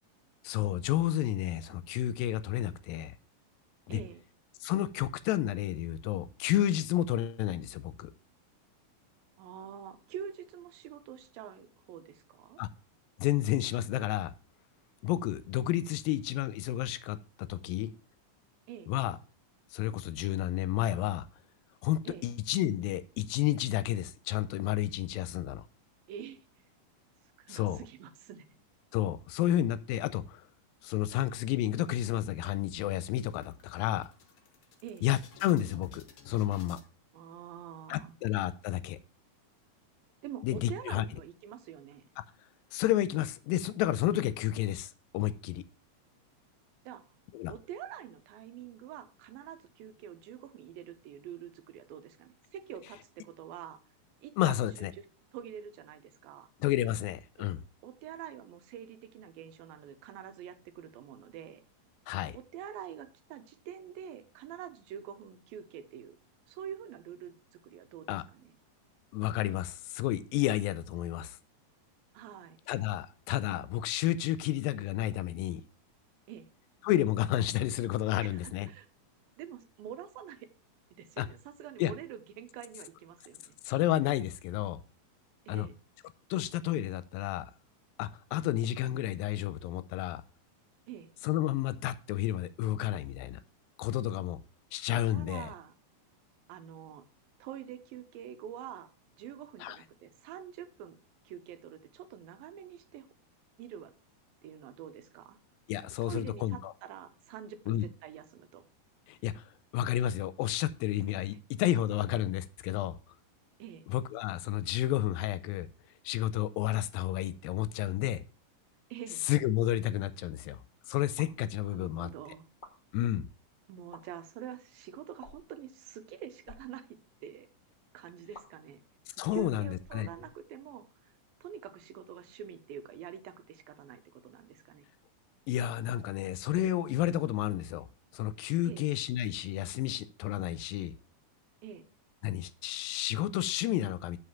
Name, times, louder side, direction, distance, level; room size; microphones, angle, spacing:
voice 1, 0.4-3.1 3.9-4.0 4.6-8.1 12.6-12.7 13.2-14.3 15.0-17.9 18.9-19.2 19.7-21.2 21.8-25.7 27.5-27.8 28.9-30.4 30.8-34.1 35.0-36.8 37.9-39.0 40.4-41.1 42.7-45.6 47.3-47.5 54.4-54.9 56.6-57.6 62.1-62.4 68.1-68.2 69.1-71.4 72.7-75.6 76.8-78.7 81.2-81.3 81.8-81.9 83.7-84.8 85.5-85.7 86.3-87.5 88.0-90.2 91.2-93.4 93.8-94.4 94.7-95.5 99.6-99.8 105.7-106.7 107.7-107.8 109.1-109.4 109.7-113.0 113.9-115.7 116.1-118.2 119.3-120.6 120.9-122.1 122.9-123.3 129.2-130.1 135.5-137.9 138.1-140.9 142.2-144.2, left 13 dB, 85° left, 2.2 m, -31 dB
voice 2, 3.9-4.2 9.4-12.6 18.7-18.9 22.1-22.3 26.1-26.4 27.5-28.5 34.8-35.1 37.1-38.2 40.2-42.0 46.9-47.0 47.5-53.8 54.2-54.6 55.0-55.1 55.3-56.5 57.4-57.5 57.8-61.6 62.3-66.2 66.5-67.4 67.6-68.5 72.1-72.6 76.3-76.5 78.2-78.4 78.7-78.9 79.4-80.5 81.0-83.6 85.5-85.8 90.9-91.1 95.1-95.7 96.5-97.1 97.4-98.9 99.2-101.0 101.3-103.1 103.6-103.9 104.4-105.4 106.0-108.6 111.3-111.4 113.6-113.8 118.9-119.2 121.7-122.5 123.7-126.9 127.2-127.5 127.9-128.8 129.3-131.1 131.4-134.8 138.6-138.9 141.6-141.8, right 9 dB, 80° right, 2.6 m, -46 dB
sound 1, 31.5-32.3 32.7-32.8 33.1-36.9, left 5 dB, 65° left, 1.5 m, -55 dB
sound 2, 121.1-121.5 122.4-122.8 123.8-124.0 125.2-125.5 126.3-126.6 128.3-128.4 129.3-130.5, left 1 dB, 30° left, 0.8 m, -52 dB
8.2 x 5.4 x 5.8 m
omnidirectional pair, 4.2 m